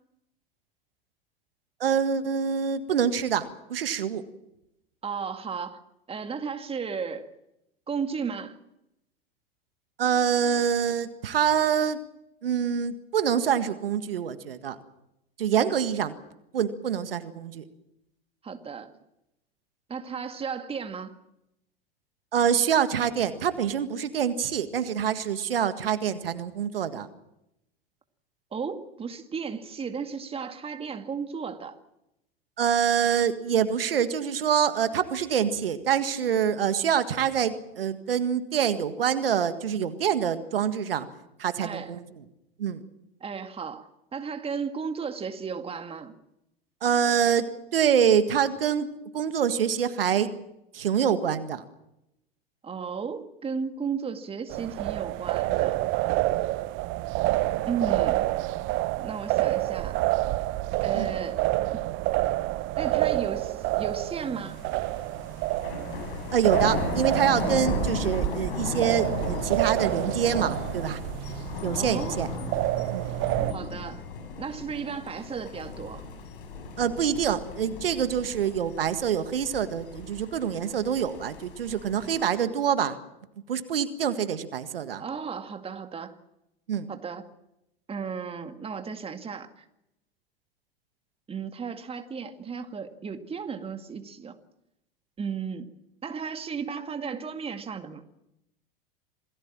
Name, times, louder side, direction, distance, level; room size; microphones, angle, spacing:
voice 1, 1.8-4.2 10.0-12.0 12.4-14.8 15.4-16.1 16.5-17.6 22.3-27.1 32.6-41.1 41.4-42.0 42.6-42.8 46.8-48.9 49.1-50.3 50.7-51.6 60.9-61.1 66.3-71.0 71.6-72.3 72.9-73.1 76.8-83.0 83.5-85.0 86.7-86.9, right 8 dB, 75° right, 1.8 m, -26 dB
voice 2, 5.0-5.8 6.1-7.3 7.9-8.5 18.4-18.9 19.9-21.1 28.5-31.8 41.6-41.9 43.2-46.1 52.6-55.8 57.7-58.3 59.0-60.0 60.8-61.4 61.7-61.9 62.8-64.6 71.8-72.1 73.5-74.1 74.4-76.0 85.0-86.2 86.9-87.3 87.9-89.5 91.3-94.4 95.2-98.0, right 6 dB, 20° right, 2.1 m, -34 dB
sound 1, 54.5-73.5, right 18 dB, 40° right, 1.1 m, -28 dB
Thunder, 64.5-82.2, left 4 dB, 65° left, 6.6 m, -36 dB
27.5 x 19.0 x 7.5 m
figure-of-eight pair, 85°, 29 cm